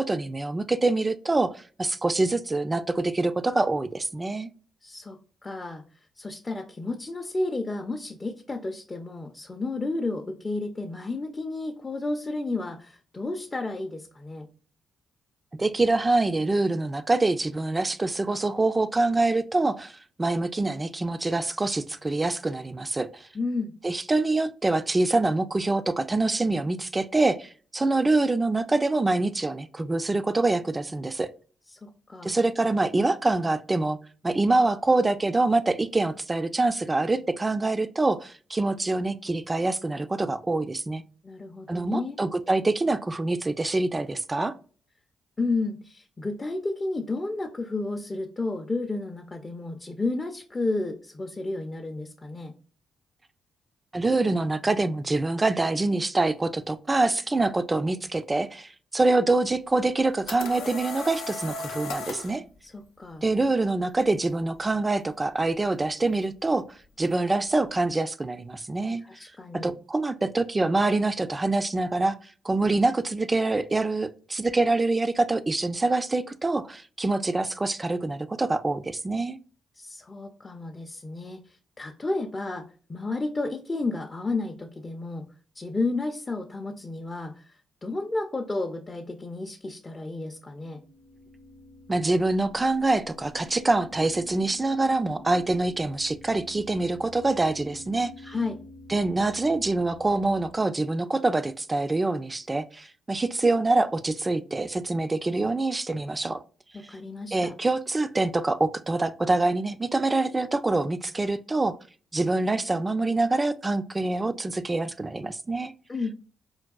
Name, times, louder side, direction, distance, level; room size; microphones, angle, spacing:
voice 1, 0.0-4.5 15.6-23.3 23.8-31.3 32.2-34.0 34.2-41.0 41.7-44.5 53.9-62.4 63.2-66.7 67.0-69.0 69.5-72.2 72.4-79.4 91.9-98.3 98.9-106.4 107.3-111.8 112.1-115.7, right 2 dB, 25° right, 0.4 m, -25 dB
voice 2, 4.8-5.8 6.2-14.5 23.3-23.7 31.7-32.4 41.2-42.2 45.4-52.5 62.6-63.2 69.0-69.7 79.8-85.3 85.5-87.6 87.8-90.8 98.2-98.6 106.7-107.5 115.9-116.1, left 3 dB, 30° left, 0.5 m, -32 dB
sound 1, 59.8-62.4, left 3 dB, 90° left, 0.6 m, -36 dB
pink noise distortion, 90.4-100.5, left 1 dB, 80° right, 0.7 m, -49 dB
4.5 x 2.2 x 2.3 m
supercardioid pair, 55°, 0 cm